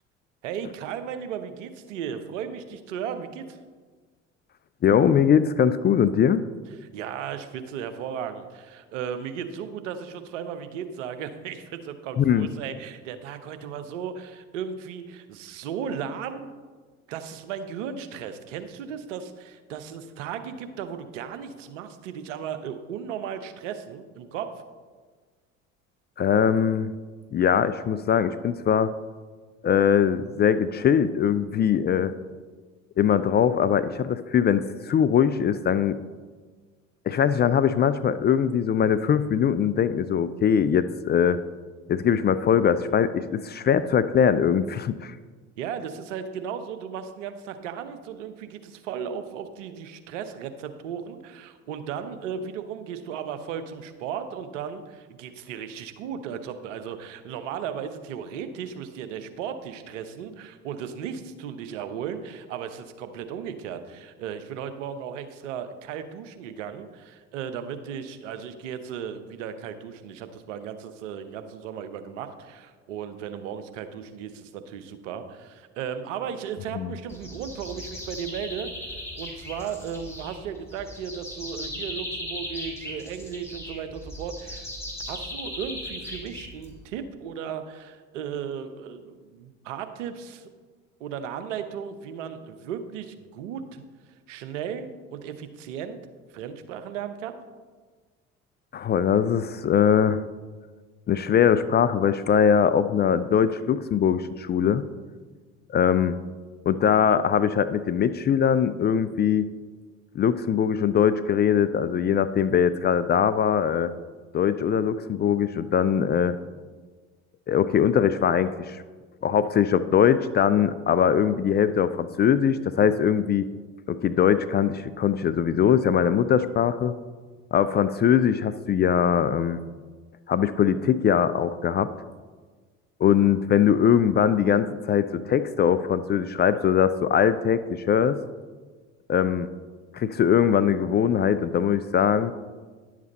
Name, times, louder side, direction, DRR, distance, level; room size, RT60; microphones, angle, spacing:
voice 1, 0.4-3.6 6.8-16.5 17.1-24.5 45.6-78.7 79.2-84.7 85.1-90.5 91.0-93.8 94.3-96.0 96.3-97.4, right 8 dB, 75° right, 9 dB, 0.9 m, -35 dB
voice 2, 4.8-6.4 12.2-12.5 26.2-26.9 27.3-28.9 29.6-32.1 33.0-36.0 37.1-41.4 41.9-45.1 76.8-76.9 98.7-100.2 101.1-104.9 105.7-106.2 106.7-109.5 110.2-113.9 114.3-116.3 117.5-118.8 119.2-123.5 123.9-126.9 127.5-129.6 130.3-131.9 133.0-138.2 139.1-139.5 139.9-142.3, left 8 dB, 30° left, 13 dB, 0.4 m, -21 dB
sound 1, 77.1-86.9, left 1 dB, 5° left, 3.2 m, -38 dB
10.5 x 7.4 x 4.2 m, 1.4 s
hypercardioid pair, 60°, 38 cm